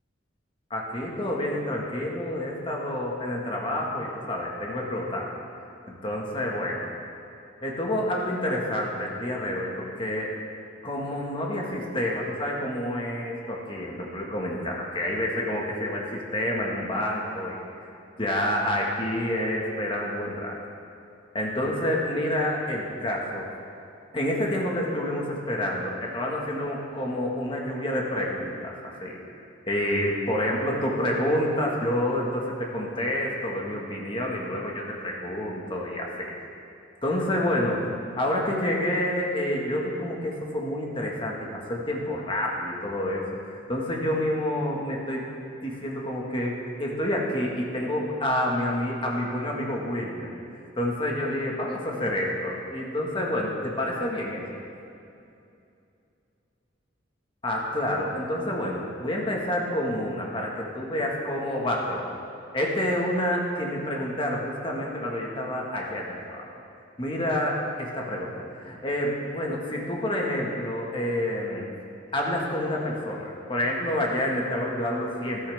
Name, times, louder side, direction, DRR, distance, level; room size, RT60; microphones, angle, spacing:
voice 1, 0.7-5.4 5.9-6.9 7.6-10.3 10.8-17.9 18.2-20.5 21.3-23.5 24.1-36.5 37.0-37.9 38.2-45.2 45.6-50.3 50.8-54.4 57.4-62.1 62.5-66.4 67.0-71.7 72.1-75.5, left 1 dB, 25° left, -2 dB, 1.6 m, -28 dB
14.0 x 13.0 x 3.5 m, 2.6 s
head